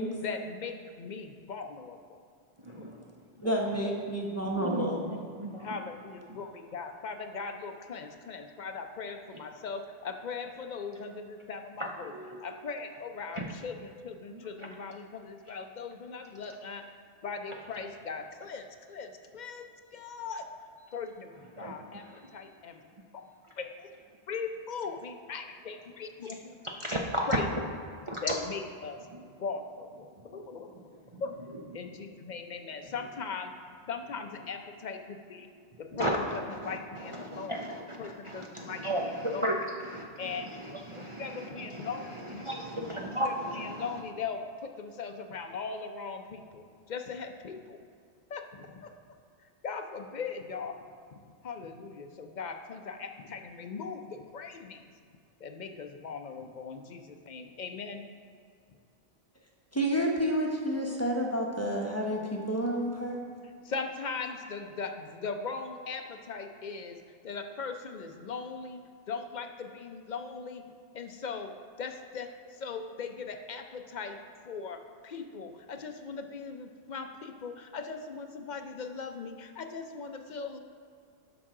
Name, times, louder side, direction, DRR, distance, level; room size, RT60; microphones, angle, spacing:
voice 1, 0.2-2.2 2.6-2.9 5.6-12.1 12.4-16.9 17.2-20.5 20.9-21.3 21.6-22.0 22.3-22.8 23.1-23.2 23.6-23.9 24.3-26.6 27.3-27.5 28.2-29.1 29.4-30.7 31.2-31.4 31.7-33.5 33.9-35.5 35.8-37.6 38.0-38.8 39.3-39.5 40.2-40.5 40.9-42.4 43.2-47.8 48.3-48.9 49.6-50.8 51.1-51.2 51.4-54.8 55.4-58.0 63.6-68.8 69.1-70.6 70.9-74.2 74.5-80.6, left 5 dB, 50° left, 6 dB, 0.6 m, -39 dB
voice 2, 2.6-3.6 4.5-5.8 12.0-12.5 13.3-13.5 14.3-14.7 21.5-22.3 26.2-26.3 26.8-27.4 28.0-28.4 29.1-29.2 30.2-30.3 30.7-31.2 31.5-31.6 35.9-44.0, equal, 35° right, -1 dB, 0.6 m, -35 dB
voice 3, 3.4-5.1 59.7-63.2, right 1 dB, 15° left, -1 dB, 1.0 m, -30 dB
12.0 x 6.0 x 3.7 m, 2.2 s
omnidirectional pair, 1.1 m